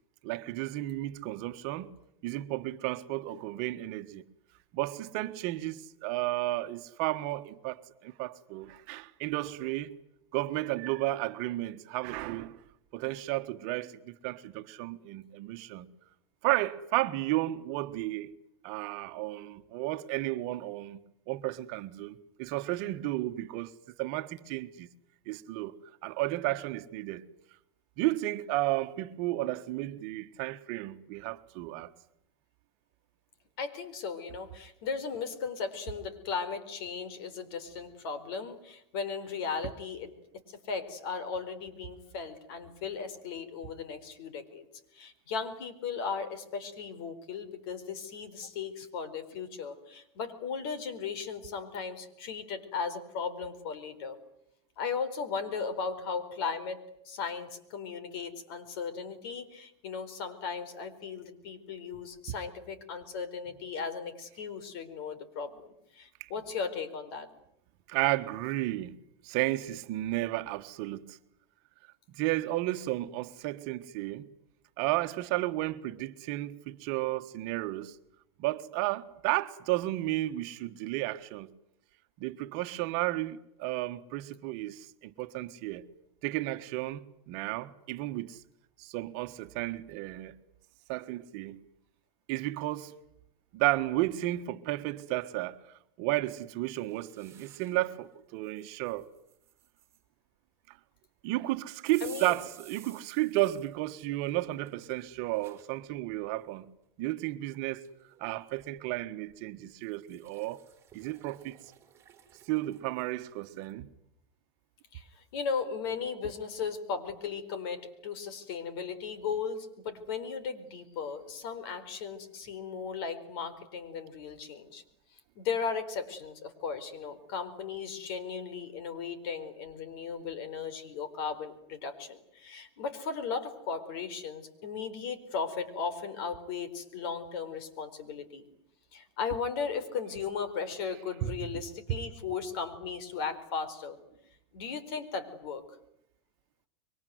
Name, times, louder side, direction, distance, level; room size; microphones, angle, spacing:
voice 1, 0.2-1.9 2.2-4.2 4.7-10.0 10.3-12.6 12.9-15.9 16.4-18.3 18.6-21.0 21.3-23.7 24.0-24.9 25.2-25.7 26.0-27.2 28.0-31.9 66.2-66.3 67.9-69.0 69.2-71.2 72.1-74.2 74.8-78.0 78.4-81.5 82.2-85.8 86.2-88.4 88.8-90.3 90.9-91.6 92.3-92.9 93.5-99.1 100.7-100.8 101.2-106.7 107.0-107.8 108.2-110.6 110.9-111.6 112.5-113.9 141.2-141.3 141.9-142.0, right 17 dB, 50° right, 1.5 m, -33 dB
voice 2, 33.6-40.1 40.5-44.6 44.9-54.2 54.8-67.3 102.0-102.3 114.9-124.8 125.3-138.4 138.9-144.0 144.5-145.6, left 5 dB, 60° left, 4.6 m, -36 dB
sound 1, 96.8-97.9 98.4-100.0 101.8-103.7 104.3-105.7 106.3-106.4 107.5-107.6 107.8-108.4 109.7-113.7, right 9 dB, 20° right, 4.7 m, -55 dB
26.5 x 23.5 x 9.5 m
supercardioid pair, 155°, 14 cm